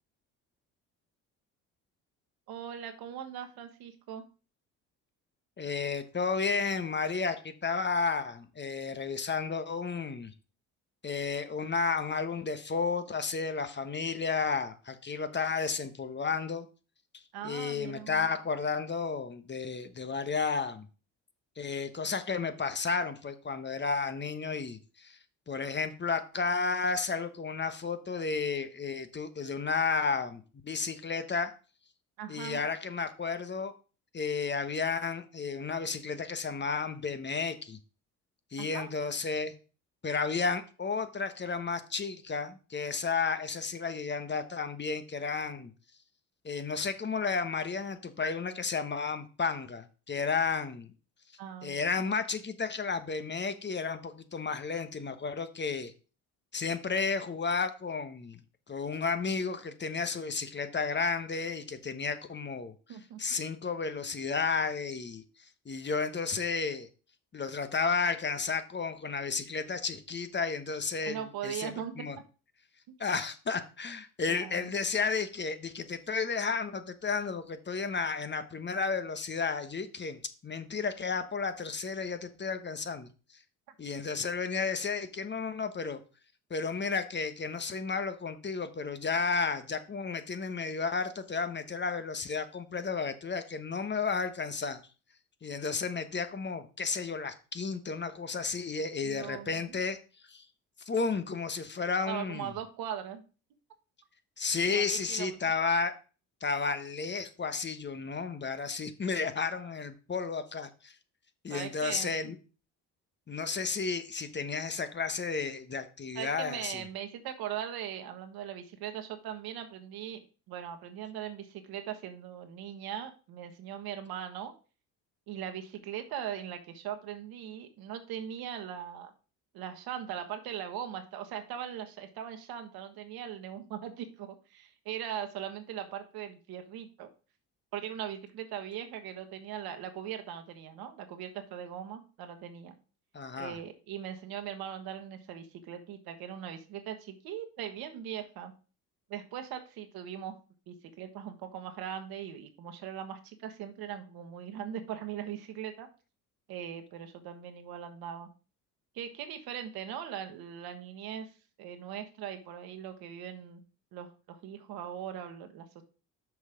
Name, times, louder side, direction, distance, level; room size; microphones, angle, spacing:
voice 1, 2.5-4.3 17.3-18.3 32.2-32.6 38.6-38.9 51.4-52.1 62.9-63.2 71.0-72.1 74.3-74.8 99.0-99.8 102.1-103.2 104.7-105.5 111.5-112.3 116.1-124.5 125.3-129.1 129.5-137.1 137.7-142.7 143.4-148.5 149.1-150.3 150.7-155.9 156.5-158.3 158.9-163.6 163.9-165.8, right 9 dB, 70° right, 1.4 m, -40 dB
voice 2, 5.6-10.3 11.0-16.7 17.4-20.9 21.6-25.2 25.5-31.5 32.3-33.7 34.1-37.8 38.5-39.5 40.0-45.7 46.4-50.9 51.6-55.9 56.5-58.4 58.7-62.7 63.2-65.2 65.7-66.9 67.3-72.2 73.0-83.1 83.8-86.0 86.5-94.8 95.4-100.0 100.3-100.4 100.9-102.5 104.4-105.9 106.4-110.9 111.4-112.3 113.3-116.8 143.1-143.5, left 5 dB, 30° left, 1.1 m, -32 dB
6.2 x 5.5 x 5.1 m
supercardioid pair, 70°, 38 cm